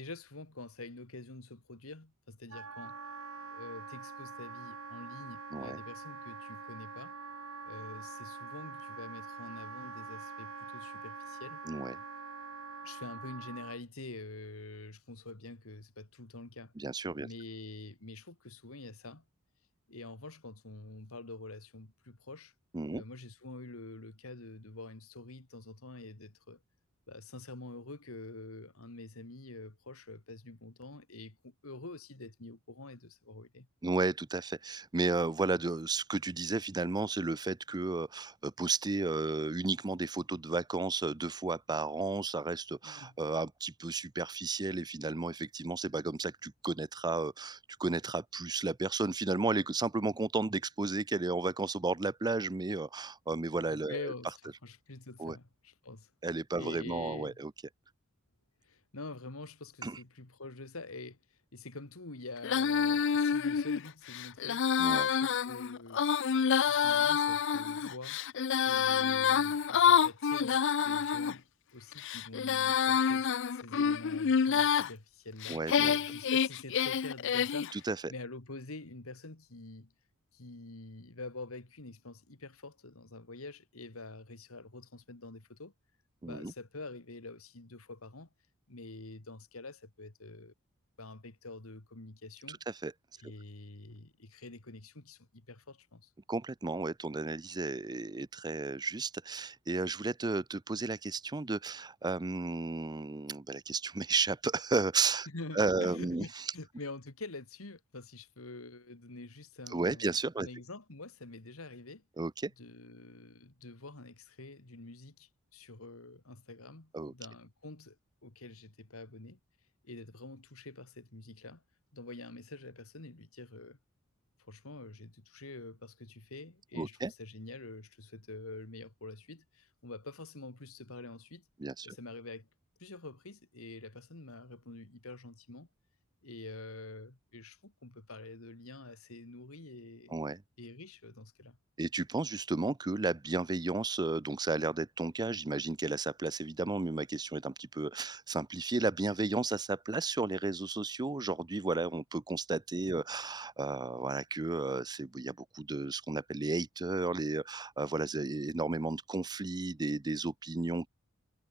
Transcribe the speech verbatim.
Déjà souvent quand ça a une occasion de se produire, enfin c'est-à-dire quand, heu, tu exposes ta vie en ligne à Ouais. des personnes que tu connais pas, heu, c'est souvent que tu vas mettre en avant des aspects plutôt superficiels. Ouais. Je fais un peu une généralité, heu, je conçois bien que c'est pas tout le temps le cas. Bien sûr, bien sûr. Mais mais je trouve que souvent il y a ça et en revanche quand on parle de relations plus proches, Mmh mh. heu, moi j'ai souvent eu le le cas de de voir une story de temps en temps et d'être, heu, bah, sincèrement heureux qu'un de mes amis, heu, proches, heu, passe du bon temps et con heureux aussi d'être mis au courant et de savoir où il est. Ouais, tout à fait. Mais, heu, voilà, de ce que tu disais finalement, c'est le fait que, heu heu, poster, heu, uniquement des photos de vacances, heu, deux fois par an, ça reste, heu, un petit peu superficiel et finalement effectivement, c'est pas comme ça que tu connaîtras, heu, tu connaîtras plus la personne. Finalement, elle est que simplement contente d'exposer qu'elle est en vacances au bord de la plage, mais, heu heu, mais voilà, elle, heu, Ouais, elle on se partage rapproche plutôt de ouais, ça, je pense elle est pas vraiment ouais, et OK. Non, vraiment, je pense que c'est plus proche de ça et et c'est comme tout, il y a, heu, si le seul but c'est de montrer, Ouais. je trouve que que finalement ça se voit et ça attire des gens aussi qui vont chercher ces éléments plus superficiels-là. Ouais, bien sûr. Je sais pas si c'est très clair dit comme ça, Tout à fait. mais à l'opposé, une personne qui qui va avoir vécu une expérience hyper forte dans un voyage et va réussir à le retransmettre dans des photos, Mmh bah, mh. ça peut arriver là aussi deux fois par an, mais dans ce cas-là, ça peut être, heu, bah, un vecteur de Tout communication à fait, c'est vrai. et et créer des connexions qui sont hyper fortes, je pense. Complètement, ouais, ton analyse est est très juste et heu, je voulais te te poser la question de, hem, bah, la question m'échappe, heu, hem Mais en tout cas là-dessus, enfin si je peux donner juste Ouais, bien un sûr, un vas-y. exemple, moi ça m'est déjà arrivé OK. de de voir un extrait d'une musique sur, heu, Instagram OK. d'un compte auquel j'étais pas abonné et d'être vraiment touché par cette musique-là, d'envoyer un message à la personne et de lui dire, heu: «Franchement, heu, j'ai été touché, heu, par ce que tu fais et je trouve OK. ça génial, heu, je te souhaite, heu, le meilleur pour la suite». On va pas forcément plus se parler ensuite, Bien sûr. ça m'est arrivé à plusieurs reprises et la personne m'a répondu hyper gentiment et heu et je trouve qu'on peut parler de liens assez nourris et Ouais. et riches, heu, dans ce cas-là. Et tu penses justement que la bienveillance, heu, donc ça a l'air d'être ton cas, j'imagine qu'elle a sa place évidemment, mais ma question est un petit peu simplifiée. La bienveillance a sa place sur les réseaux sociaux? Aujourd'hui, voilà, on peut constater, heu heu, voilà que, heu, c'est b il y a beaucoup de ce qu'on appelle les haters, les, heu heu, voilà, c'est é énormément de conflits, des des opinions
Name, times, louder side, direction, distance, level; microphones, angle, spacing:
voice 1, 0.0-3.0 3.5-7.1 7.7-11.6 12.8-16.7 17.2-19.2 19.9-22.5 22.9-26.6 27.1-33.7 42.8-43.2 53.7-56.1 56.6-57.4 58.6-61.2 61.5-64.7 65.1-66.1 66.6-68.2 68.6-71.5 71.7-79.9 80.3-85.7 86.2-88.3 88.7-90.5 91.0-92.6 93.2-96.1 105.3-112.0 112.6-118.0 118.2-119.4 119.8-121.6 121.9-123.8 124.4-131.4 131.8-132.5 132.8-135.7 136.2-140.2 140.6-141.6, left 2 dB, 90° left, 2.2 m, -47 dB
Wind instrument woodwind instrument, 2.5-13.8, right 4 dB, 80° right, 6.4 m, -45 dB
voice 2, 11.7-12.0 16.8-17.3 22.7-23.0 33.8-54.1 55.2-55.4 56.2-57.5 59.8-60.0 64.8-65.1 75.5-76.0 77.7-78.1 86.2-86.5 92.5-92.9 96.3-105.3 105.5-106.5 109.7-110.5 112.2-112.5 116.9-117.1 126.7-127.1 131.6-132.0 140.1-140.4 141.8-160.9, right 3 dB, 20° right, 0.5 m, -33 dB
Female singing, 62.4-71.3 71.9-74.9 75.4-77.7, left 7 dB, 60° left, 0.5 m, -28 dB
head